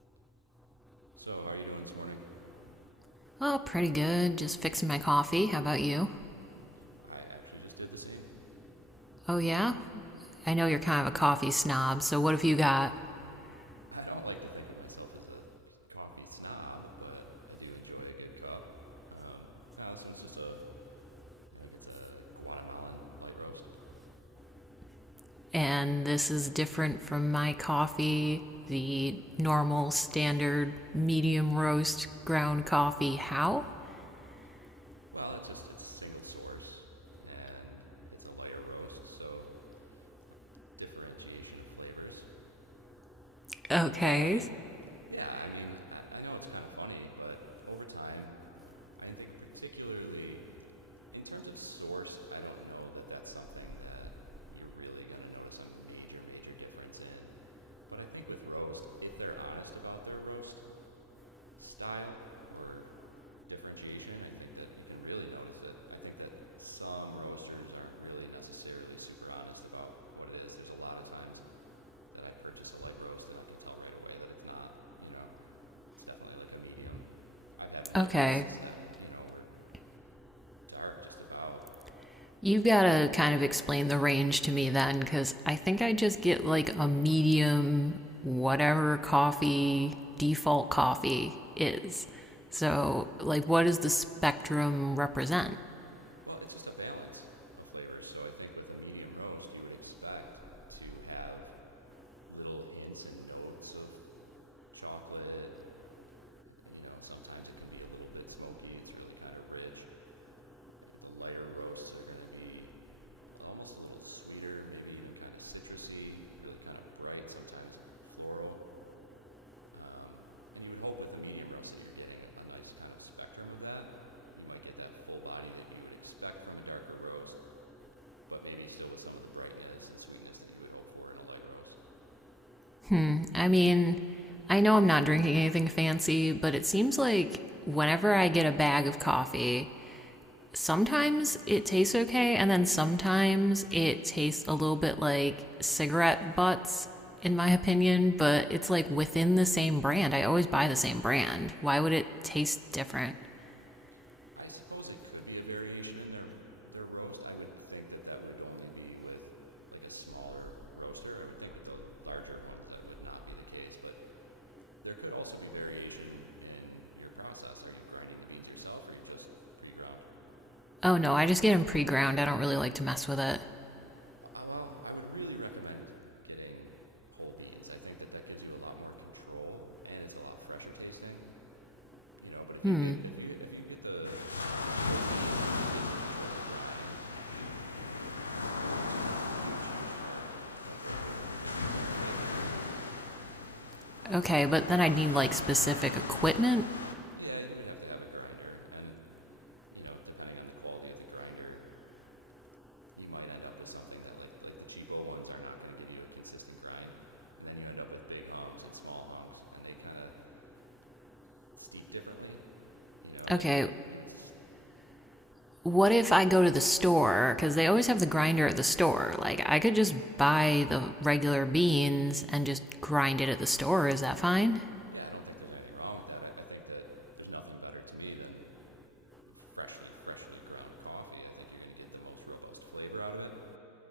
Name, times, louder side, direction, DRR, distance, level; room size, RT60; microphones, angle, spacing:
voice 1, 1.2-2.3 7.0-8.3 13.9-18.6 19.1-19.5 19.8-20.6 21.5-23.6 35.1-36.9 37.1-40.1 40.8-42.3 43.8-44.5 45.1-48.4 49.0-50.4 51.1-54.1 54.5-57.3 57.9-60.6 61.6-62.2 62.5-62.9 63.5-71.4 72.1-74.7 75.0-75.3 76.1-77.0 77.6-79.5 80.7-81.7 96.3-97.3 97.5-100.3 100.7-101.5 102.3-104.0 104.7-105.5 106.6-109.9 110.8-112.7 113.2-117.8 118.0-118.6 119.7-120.2 120.5-123.9 124.4-127.3 128.3-131.8 154.4-156.4 156.7-159.3 159.7-164.2 164.8-169.3 169.6-170.1 174.2-175.9 176.2-176.7 177.1-181.2 182.1-184.2 184.8-187.0 188.7-190.3 190.6-192.5 197.2-199.0 199.7-201.7 202.9-206.9 207.4-210.4 211.6-212.4 213.0-214.3 224.9-226.9 227.2-228.5 229.3-233.3, right 2 dB, 85° right, 8 dB, 0.9 m, -43 dB
voice 2, 3.4-6.1 9.3-9.7 10.5-12.9 25.5-28.4 28.7-33.6 43.7-44.4 77.9-78.4 82.4-88.0 88.2-89.9 90.2-91.3 91.6-91.9 92.6-95.5 132.9-134.0 134.5-137.3 137.7-139.6 140.5-145.3 145.6-146.6 147.2-153.1 170.8-173.4 182.6-183.0 194.0-196.6 213.3-213.7 215.7-224.6, equal, ahead, 11 dB, 0.5 m, -27 dB
sound 1, 184.0-196.9, left 3 dB, 80° left, 0.8 m, -36 dB
22.0 x 7.6 x 7.0 m, 2.9 s
figure-of-eight pair, 90°, 0 cm